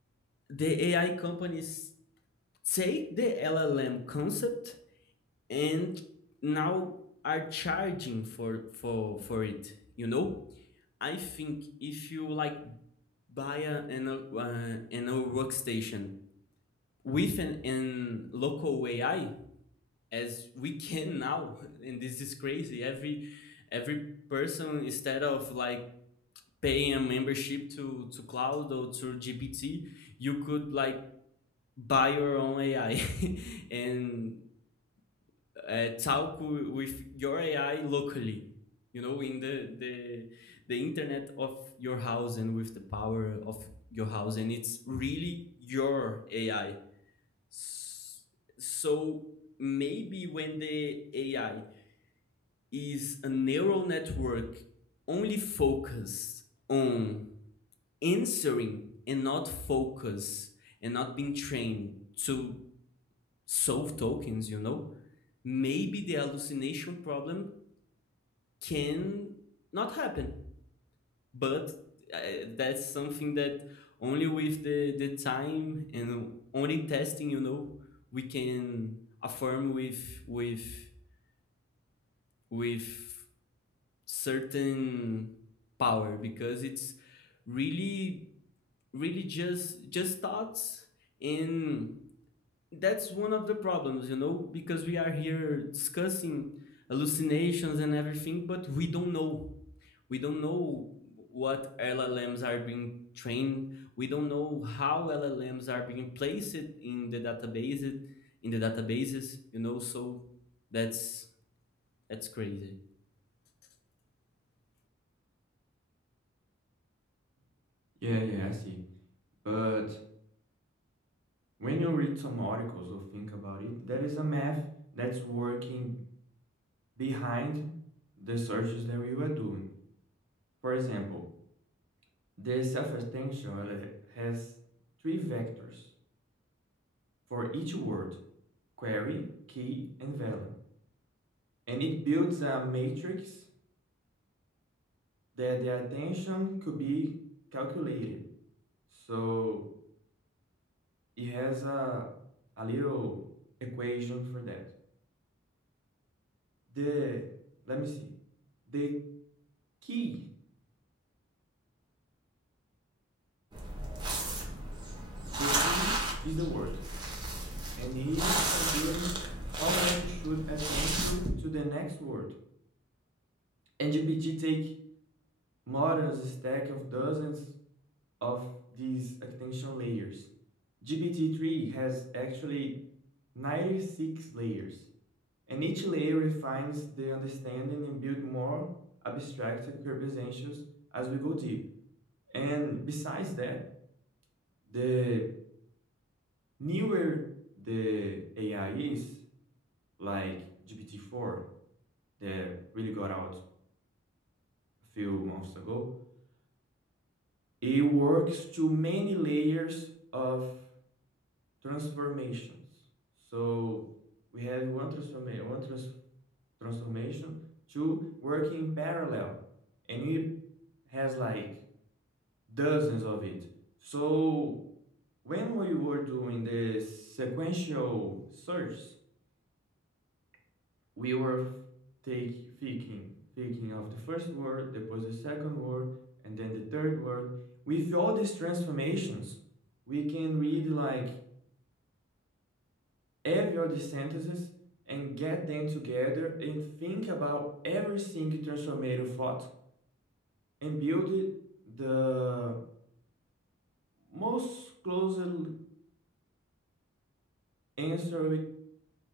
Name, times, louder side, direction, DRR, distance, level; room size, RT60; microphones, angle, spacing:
voice 1, 0.5-1.8 2.7-4.7 5.5-5.9 6.4-6.9 7.2-10.3 11.0-12.7 13.3-16.1 17.0-19.3 20.1-24.0 24.3-25.8 26.6-30.9 31.8-34.4 35.6-38.4 38.9-41.5 41.8-43.5 43.9-46.7 47.5-48.1 48.6-49.2 49.6-51.6 52.7-54.4 55.1-56.3 56.7-57.2 58.0-58.8 59.1-60.5 60.8-61.9 62.2-62.5 63.5-64.8 65.4-67.5 68.6-69.3 69.7-70.3 71.3-71.6 72.1-76.3 76.5-77.6 78.1-78.9 79.2-80.8 82.5-83.0 84.1-85.3 85.8-86.9 87.5-88.2 88.9-90.8 91.2-91.9 92.7-96.5 96.9-99.4 100.1-100.8 101.2-102.9 103.2-103.6 104.0-107.9 108.4-110.2 110.7-111.2 112.3-112.7, left 4 dB, 50° left, 7 dB, 0.4 m, -33 dB
voice 2, 118.0-118.8 119.4-120.0 121.6-124.6 124.9-126.0 127.0-127.7 128.2-129.6 130.6-131.2 132.4-134.5 135.0-135.8 137.3-138.1 138.8-140.5 141.7-143.4 145.4-147.1 147.5-148.2 149.1-149.6 151.2-152.1 152.6-153.2 153.6-154.6 156.8-157.3 157.6-158.1 158.7-158.9 159.8-160.2 165.3-165.9 166.2-166.7 167.8-169.1 169.5-172.3 173.8-174.7 175.7-177.4 178.2-178.5 178.7-180.2 180.8-182.7 183.4-184.8 185.5-188.7 189.0-190.6 190.9-191.6 192.3-193.6 194.7-195.3 196.6-197.2 197.6-199.1 200.0-200.4 200.6-201.4 202.2-203.3 205.0-205.9 207.6-209.9 210.1-210.5 211.6-212.6 213.3-213.8 214.3-215.9 216.6-217.3 217.7-219.4 219.9-220.3 220.9-221.5 222.5-223.4 223.8-224.6 225.2-228.9 231.0-231.5 232.1-232.3 232.6-233.1 233.4-235.9 236.2-237.3 237.7-239.3 239.9-241.1 243.2-244.4 244.9-249.5 250.6-251.3 251.6-252.6 254.1-255.5 257.8-258.4, right 1 dB, 90° right, 3 dB, 0.8 m, -33 dB
sound 1, 163.5-171.3, right 1 dB, 20° right, 0.5 m, -33 dB
5.2 x 2.4 x 3.1 m, 0.67 s
head